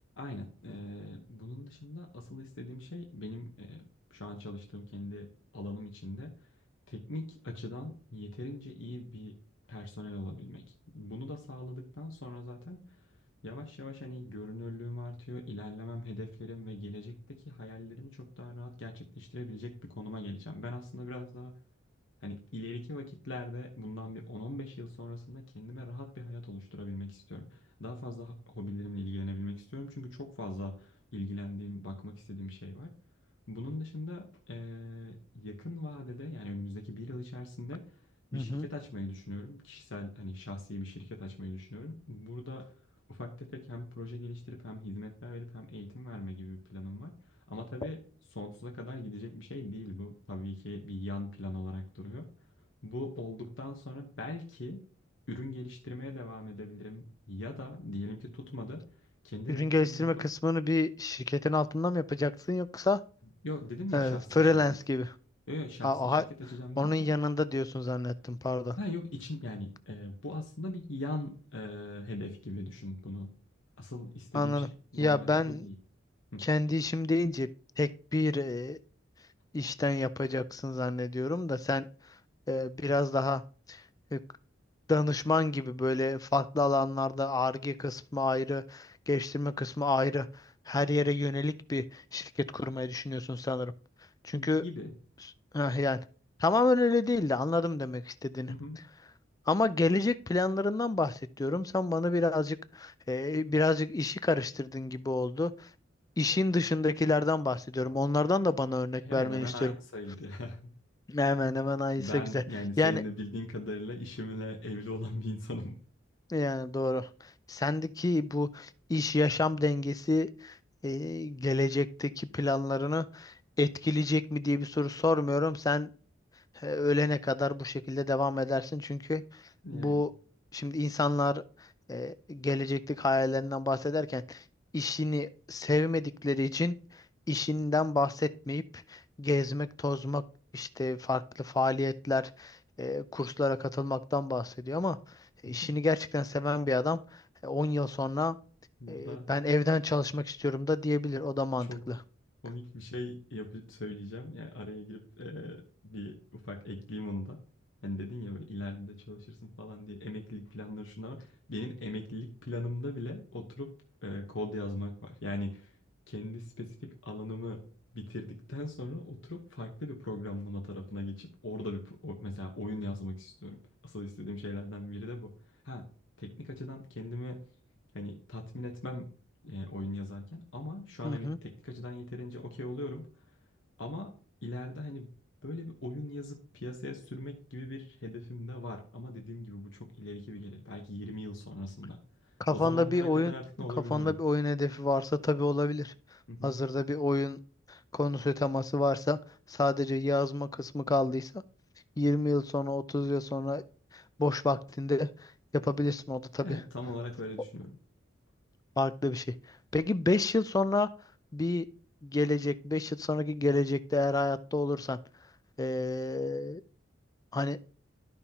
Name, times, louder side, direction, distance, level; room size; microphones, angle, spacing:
voice 1, 0.2-6.3 6.9-9.3 9.7-10.6 10.9-12.8 13.4-21.5 22.2-32.9 33.5-37.9 38.3-42.7 43.1-47.1 47.5-48.0 48.3-52.3 52.8-54.8 55.3-58.8 59.2-60.1 63.4-64.6 65.5-67.1 68.7-73.3 73.8-75.8 76.3-76.5 94.3-94.9 98.5-98.8 109.0-110.8 112.0-115.8 129.6-130.1 145.4-145.7 148.8-149.3 151.6-151.8 152.4-157.4 157.8-163.7 164.0-165.8 166.1-167.6 167.9-175.9 176.2-177.4 177.9-179.1 179.4-183.4 183.8-184.1 184.4-185.1 185.4-194.2 196.3-196.6 206.4-207.8, left 1 dB, 80° left, 1.1 m, -40 dB
voice 2, 38.3-38.7 59.5-63.0 63.9-65.1 65.8-66.2 66.8-68.8 74.3-74.7 75.0-75.7 76.4-77.5 77.8-78.8 79.5-81.9 82.5-83.4 83.7-83.8 84.1-84.2 84.9-90.3 90.7-93.7 94.2-94.6 95.5-96.0 96.4-98.5 99.5-105.7 106.2-109.7 111.1-112.4 112.8-113.0 116.3-120.6 120.8-125.9 126.6-129.4 129.7-130.1 130.5-134.4 134.7-140.2 140.5-145.0 145.4-148.4 148.9-152.0 181.0-181.4 192.4-193.3 193.9-195.9 196.4-197.4 197.7-199.2 199.5-201.3 202.0-203.6 203.9-206.5 208.8-210.9 211.3-211.7 212.0-215.0 215.6-216.6 217.3-217.6, left 2 dB, 20° left, 0.3 m, -29 dB
12.5 x 5.5 x 2.9 m
head